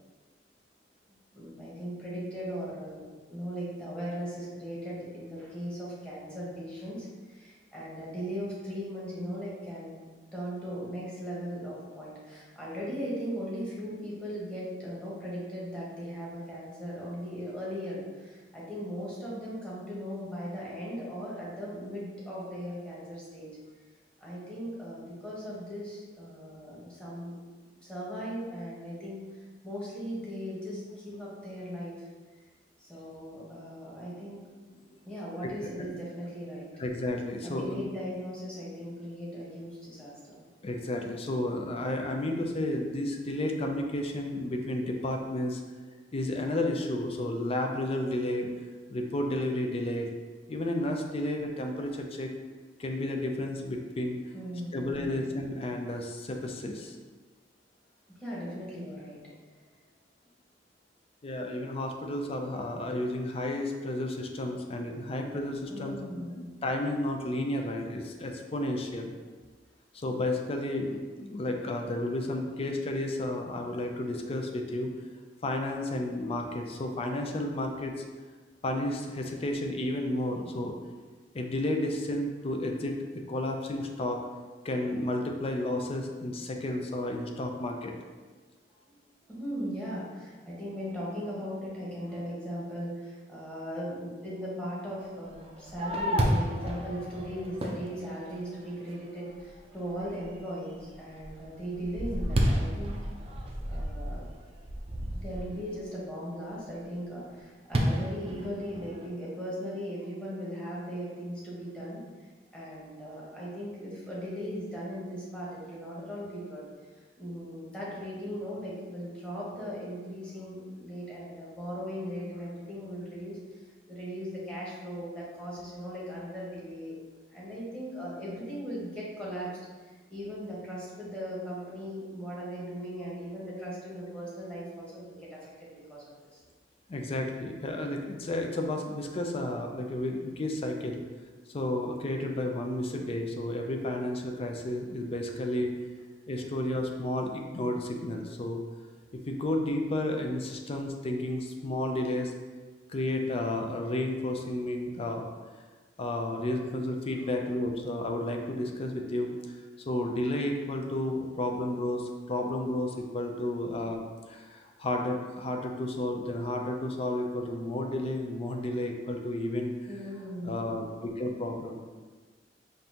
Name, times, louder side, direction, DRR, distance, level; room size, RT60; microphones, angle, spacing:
voice 1, 1.1-10.0 10.3-23.5 24.2-27.3 27.7-32.1 32.8-34.4 35.0-36.7 37.4-40.4 54.3-55.3 58.1-59.3 65.7-66.6 88.9-89.0 89.3-103.0 103.7-104.3 105.2-112.0 112.5-116.6 117.2-123.4 123.9-126.9 127.3-129.6 130.1-136.0 136.3-136.4 157.1-157.3 169.9-170.7, equal, 5° left, -7 dB, 1.2 m, -38 dB
voice 2, 36.8-37.8 40.6-45.6 46.1-48.5 48.9-50.1 50.5-52.3 52.8-54.2 54.7-57.0 61.2-66.0 66.6-69.1 69.9-74.9 75.4-78.0 78.6-80.8 81.3-84.2 84.6-87.9 136.9-141.0 141.5-145.7 146.3-148.6 149.1-152.3 152.9-155.3 156.0-159.6 159.9-169.7 170.4-171.8, left 1 dB, 35° left, 3 dB, 0.4 m, -32 dB
Fireworks, 95.3-98.8 99.4-99.5 100.0-100.4 100.8-105.7 107.7-109.1, equal, 35° right, 0.5 m, -31 dB
5.2 x 2.6 x 2.9 m, 1.4 s
head